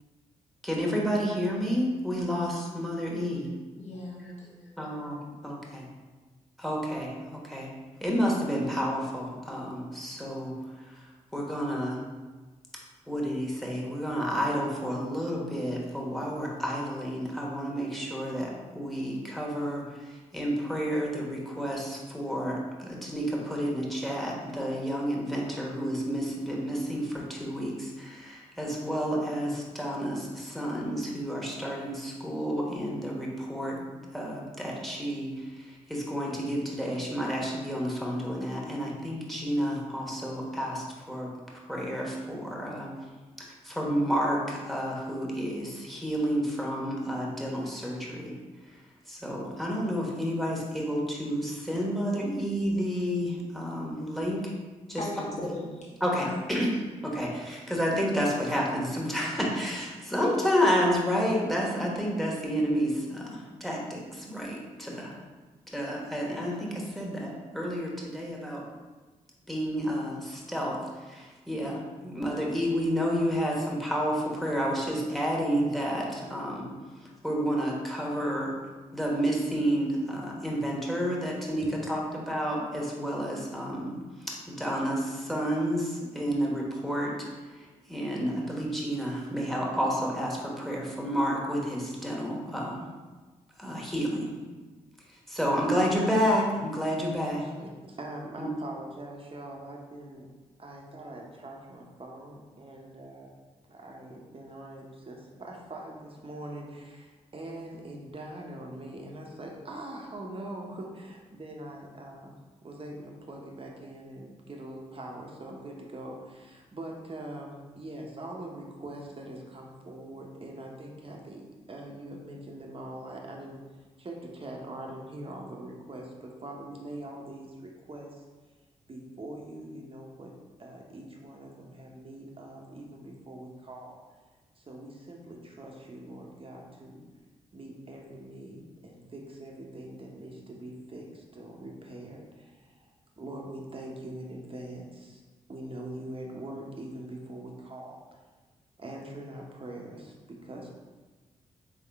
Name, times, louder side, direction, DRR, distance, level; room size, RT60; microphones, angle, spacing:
voice 1, 0.6-3.5 4.8-5.2 5.4-5.8 6.6-7.7 8.0-10.5 10.9-12.0 13.1-33.8 34.1-41.3 41.7-43.0 43.4-48.4 48.6-48.8 49.1-54.4 54.9-55.5 56.0-56.7 57.0-65.2 65.7-68.7 69.5-78.5 78.9-87.1 87.5-92.9 93.6-94.4 95.1-97.5 98.4-98.5, equal, ahead, -3 dB, 1.4 m, -30 dB
voice 2, 3.8-4.8 55.0-55.9 56.2-56.3, left 1 dB, 50° left, -5 dB, 1.3 m, -38 dB
voice 3, 97.2-100.3 100.6-103.3 103.7-128.2 128.9-130.3 130.6-134.0 134.6-137.0 137.5-142.9 143.2-145.2 145.5-148.0 148.8-150.7, right 1 dB, 40° right, 0 dB, 1.1 m, -43 dB
3.8 x 3.6 x 3.6 m, 1.3 s
supercardioid pair, 45°, 14 cm